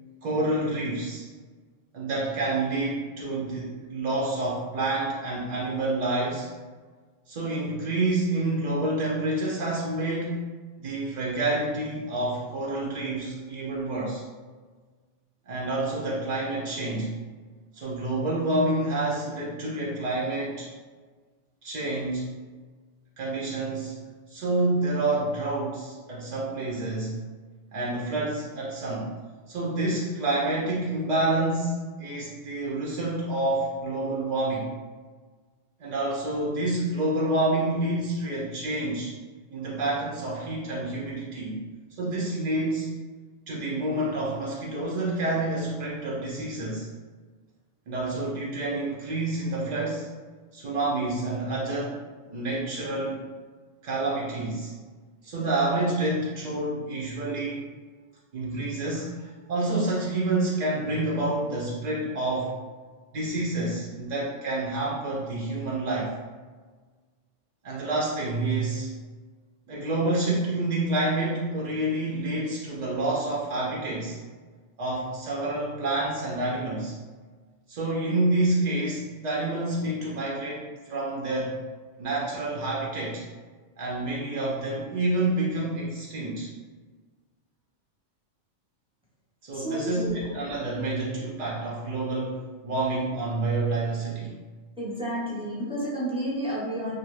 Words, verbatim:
coral reefs that can lead to the loss of plant and animal lives. So, increase in global temperatures has made the fragility of coral reefs even worse, and also the climate change. So, global warming has led to a climate change conditions. So, there are droughts at some places and floods at some. So, this climatic imbalance is the result of global warming, and also this global warming leads to a change in the patterns of heat and humidity. So this leads to the movement of mosquitoes that carry a spread of diseases, and also due to an increase in the floods, tsunamis and other natural calamities. So the average death toll usually increases. Also, such events can bring about the spread of diseases that can hamper the human life. And the last thing is the global shift in the climate really leads to the loss of habitats of several plants and animals. So, in this case, the animals need to migrate from their natural habitat, and many of them even become extinct. So, So this is true. another major impact of global warming on biodiversity. Exactly, because I completely agree on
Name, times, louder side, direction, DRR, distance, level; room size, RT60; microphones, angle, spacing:
voice 1, 0.2-1.3 1.9-6.5 7.3-10.4 10.8-14.2 15.5-17.1 17.7-20.7 21.6-22.3 23.2-23.9 24.3-27.2 27.7-29.1 29.5-34.7 35.8-39.1 39.5-41.6 42.0-42.9 43.5-46.9 47.9-50.0 50.5-52.0 52.3-53.2 53.8-54.7 55.2-57.7 58.3-62.5 63.1-66.1 67.6-68.9 69.7-74.2 74.8-76.9 77.7-81.6 82.0-83.2 83.8-86.5 89.4-94.4, right 2 dB, 60° right, -4 dB, 0.4 m, -28 dB
voice 2, 89.5-90.2 94.8-97.0, equal, 5° right, -7 dB, 0.6 m, -31 dB
2.4 x 2.4 x 3.1 m, 1.4 s
omnidirectional pair, 1.2 m